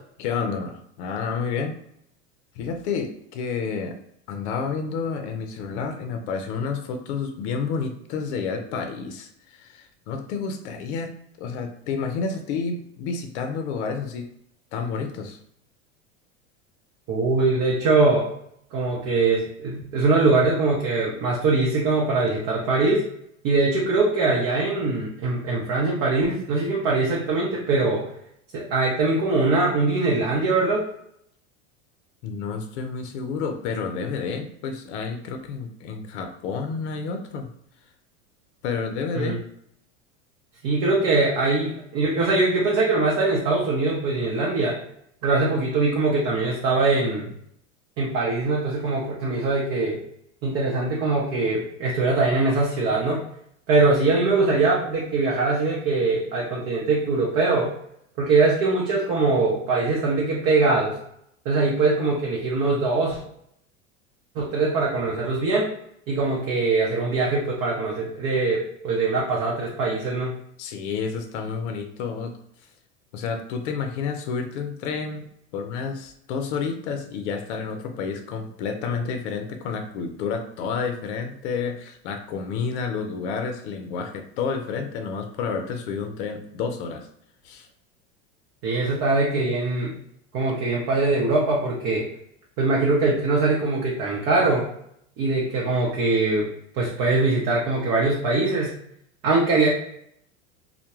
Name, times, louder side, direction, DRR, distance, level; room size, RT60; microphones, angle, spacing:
voice 1, 0.2-1.8 2.6-4.0 4.3-11.1 11.4-14.3 14.7-15.4 32.2-37.5 38.6-39.4 70.6-72.3 73.1-75.3 75.5-87.1 87.4-87.7, left 5 dB, 70° left, 6 dB, 0.5 m, -30 dB
voice 2, 17.1-18.3 18.7-23.0 23.4-28.1 28.5-30.9 39.1-39.4 40.6-44.8 45.2-47.3 48.0-50.0 50.4-53.2 53.7-57.7 58.2-61.0 61.4-63.2 64.3-65.7 66.1-70.3 88.6-89.9 90.3-92.1 92.6-94.6 95.2-96.5 96.7-98.7 99.2-99.7, right 3 dB, 45° right, -3 dB, 0.7 m, -22 dB
2.2 x 2.1 x 2.9 m, 0.71 s
hypercardioid pair, 95°, 36 cm